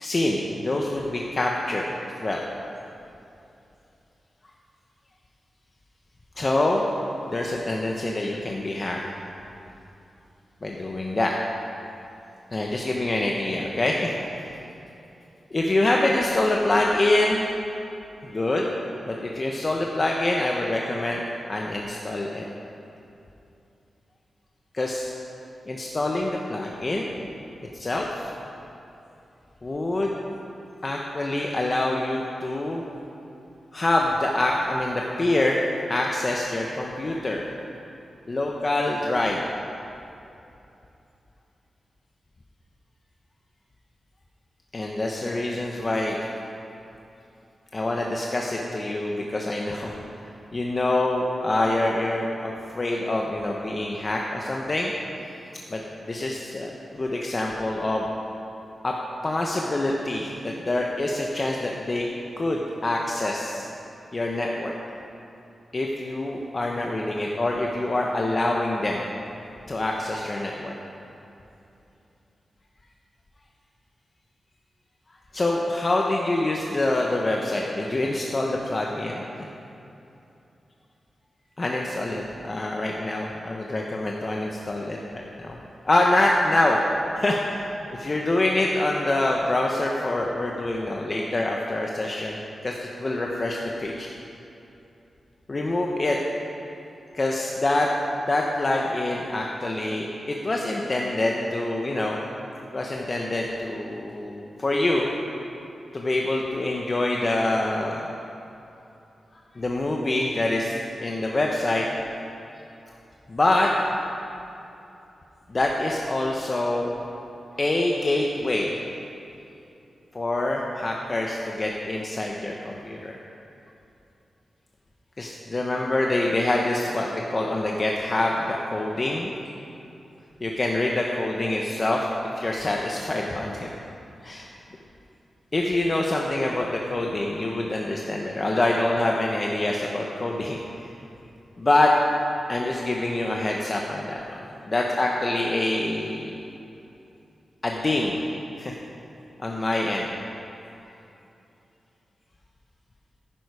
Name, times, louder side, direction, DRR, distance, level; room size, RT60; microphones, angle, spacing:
voice 1, 0.0-1.9 2.2-2.4 6.4-6.9 7.3-9.0 10.6-11.4 12.5-14.6 15.5-17.5 18.2-18.7 19.1-21.2 21.5-22.4 24.7-25.1 25.6-27.1 27.7-28.3 29.6-30.2 30.8-32.8 33.7-35.6 35.9-37.4 38.3-39.4 44.7-46.2 47.7-50.0 50.5-54.9 55.7-58.1 58.8-58.9 59.2-62.1 62.4-63.7 64.1-64.8 65.7-69.1 69.7-70.7 75.3-79.5 81.6-86.8 87.1-94.1 95.5-96.2 97.1-97.9 98.2-102.2 102.7-105.1 105.9-108.0 109.3-111.9 113.3-113.7 115.5-116.9 117.5-118.8 120.1-123.1 125.2-129.3 130.4-132.1 132.4-133.7 134.2-134.5 135.5-140.9 141.6-141.9 142.5-146.3 147.6-148.3 148.6-148.8 149.4-150.1, left 2 dB, 40° left, -1 dB, 0.9 m, -25 dB
11.0 x 10.0 x 4.8 m, 2.8 s
cardioid pair, 65°, 0 cm